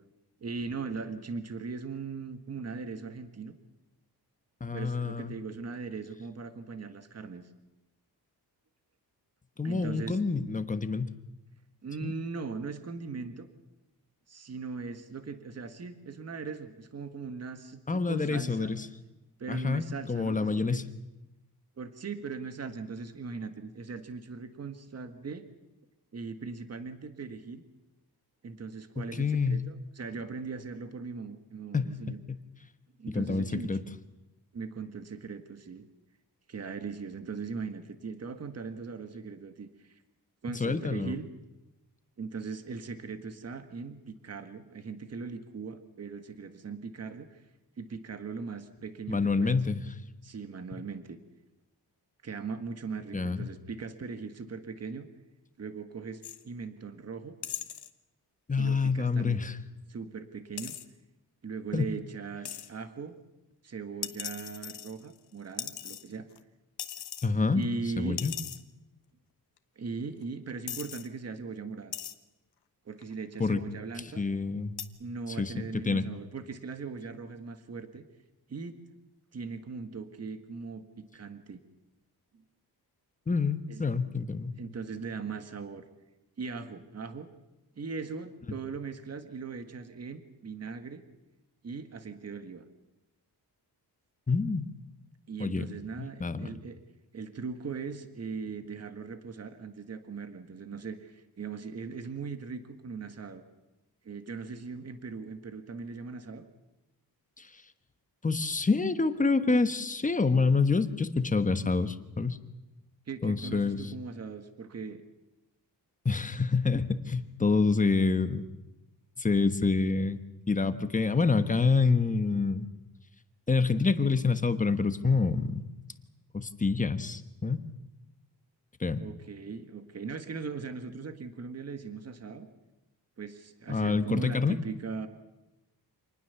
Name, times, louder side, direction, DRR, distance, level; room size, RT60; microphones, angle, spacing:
voice 1, 0.4-3.6 4.7-7.5 9.6-10.2 11.8-13.5 14.3-18.7 19.4-20.8 21.8-25.5 26.1-27.6 28.4-32.2 33.0-33.8 34.5-35.8 36.5-40.0 40.4-41.3 42.2-47.4 47.8-49.6 50.2-51.2 52.2-55.1 55.6-57.4 58.6-59.5 59.9-60.8 61.4-63.2 63.6-66.3 67.5-68.2 69.8-72.0 72.9-74.2 75.0-78.1 78.5-78.8 79.3-81.6 82.3-82.4 83.7-83.8 84.6-85.8 86.4-87.3 87.8-91.0 91.6-92.6 95.3-96.8 97.1-103.4 104.1-106.5 113.1-115.0 129.0-132.5 133.2-135.1, right 4 dB, 40° right, 9 dB, 1.8 m, -39 dB
voice 2, 4.6-5.3 9.6-11.1 12.0-12.1 17.9-18.8 19.5-20.8 29.0-29.6 31.7-32.4 33.1-33.8 40.6-41.1 49.1-49.8 53.1-53.5 58.5-59.5 61.7-61.8 67.2-67.6 68.0-68.3 73.4-73.6 74.2-74.7 75.4-76.1 83.3-84.5 94.3-94.7 95.4-95.7 96.0-96.6 107.4-107.5 108.2-112.4 113.2-113.8 116.0-118.4 119.2-120.2 120.5-122.7 123.5-125.6 126.3-127.6 128.8-129.0 133.7-134.6, left 4 dB, 20° left, 10 dB, 1.3 m, -27 dB
hucha cerdo ceramica monedas- ceramic piggy bank, 56.2-56.4 57.4-57.9 60.6-60.9 62.5-62.7 64.0-65.2 65.6-66.4 66.8-67.3 67.6-67.7 68.2-68.6 69.6-69.7 70.2-70.3 70.7-71.1 71.9-72.1 73.0-73.3 74.8-74.9, left 10 dB, 75° left, 1.4 m, -39 dB
27.0 x 20.0 x 7.1 m, 0.99 s
wide cardioid pair, 170°, 40 cm